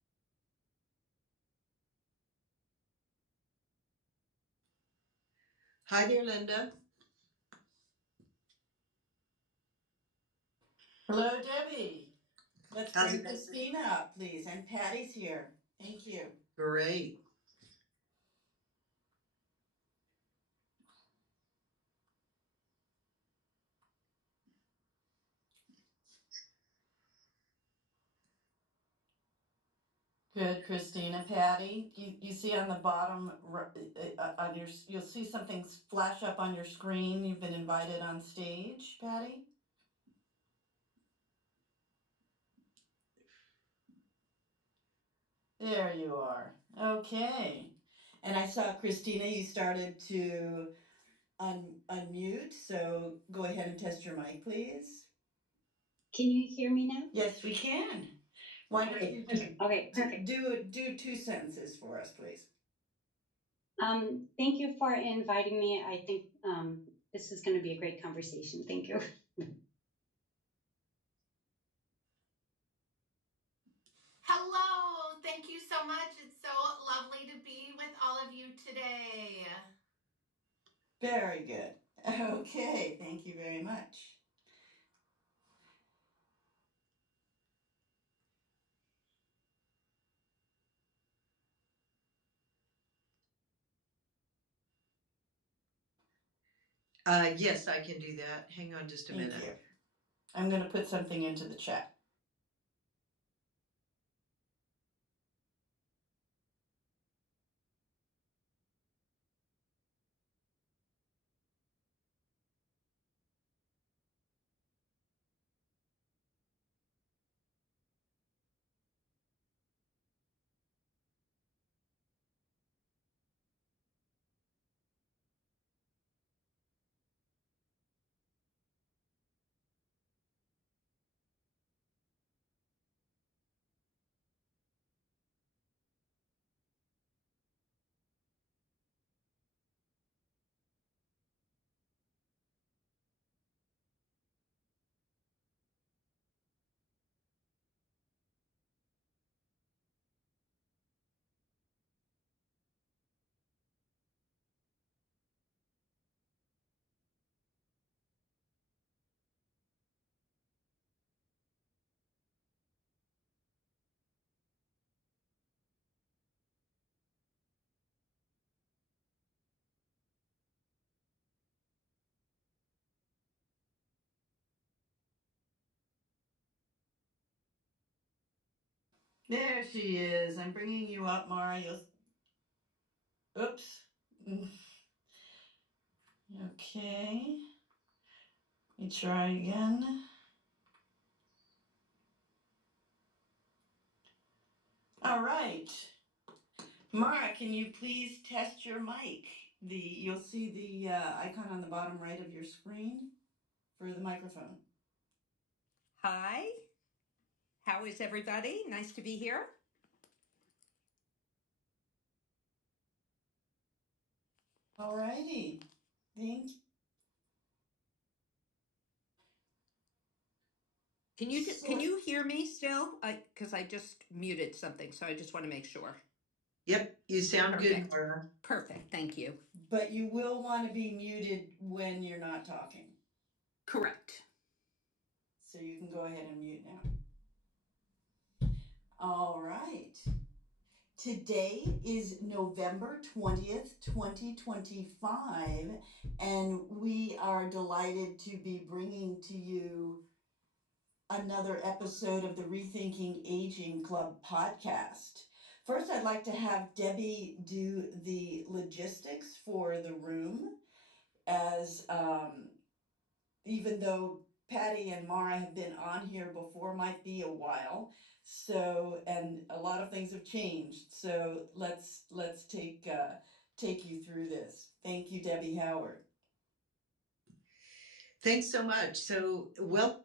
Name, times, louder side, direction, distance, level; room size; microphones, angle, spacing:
voice 1, 5.9-6.7 12.9-13.3 16.6-17.1 26.3-26.4 97.1-99.4 226.7-226.8 227.1-228.2 277.6-279.9, right 1 dB, 90° right, 1.1 m, -33 dB
voice 2, 11.1-12.1 12.7-15.5 15.8-16.3 30.3-39.4 45.6-46.5 46.8-47.7 48.0-50.7 51.4-55.0 57.1-59.5 59.9-62.4 81.0-81.7 82.0-84.1 99.1-99.5 100.3-101.8 179.3-181.8 183.3-183.8 184.3-184.8 185.1-185.5 186.3-187.5 188.1-188.2 188.8-190.2 195.0-195.9 196.6-203.0 203.8-204.5 214.8-215.6 216.2-216.5 221.3-221.8 229.7-232.8 235.5-236.8 239.0-240.1 241.0-250.0 251.1-260.9 261.3-262.5 263.4-264.2 264.5-276.0, equal, 25° right, 1.8 m, -38 dB
voice 3, 56.1-57.1 59.6-60.2 63.8-66.8 67.1-69.1 69.4-69.5, equal, 10° left, 1.5 m, -34 dB
voice 4, 74.2-79.7, left 1 dB, 60° right, 1.4 m, -37 dB
voice 5, 206.0-206.6 207.7-209.5 221.2-226.0 227.5-227.8 228.4-229.4 233.7-234.2, left 5 dB, 40° left, 0.4 m, -38 dB
sound 1, 236.8-237.2 238.4-238.8 240.0-240.4 241.6-242.0 243.2-244.2 245.4-246.4, left 1 dB, 60° left, 1.4 m, -38 dB
3.7 x 3.5 x 3.3 m
head